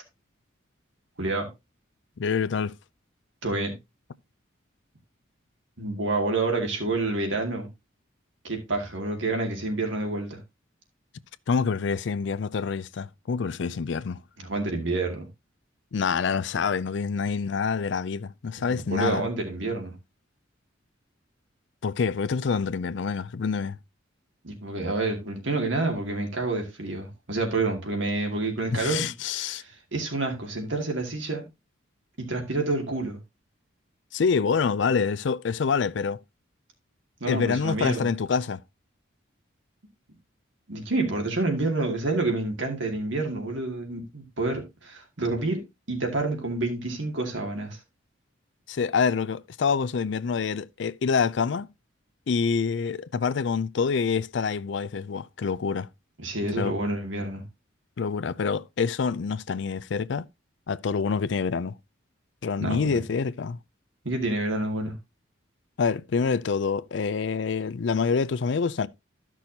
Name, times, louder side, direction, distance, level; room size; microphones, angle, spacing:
voice 1, 1.2-1.5 3.4-3.7 5.8-7.7 8.4-10.4 14.4-15.3 18.7-19.9 24.4-29.1 29.5-31.4 32.2-33.2 37.2-38.1 40.7-45.6 45.9-47.8 56.2-57.4 62.6-62.9 64.0-64.9, right 2 dB, 75° right, 2.3 m, -28 dB
voice 2, 2.2-2.7 11.5-14.2 15.9-19.2 21.8-23.8 28.7-29.6 34.1-36.2 37.3-38.6 48.7-51.7 52.3-55.9 56.6-56.7 58.0-60.3 60.7-61.8 62.4-63.6 65.8-68.9, left 5 dB, 65° left, 0.4 m, -26 dB
13.5 x 6.1 x 2.8 m
head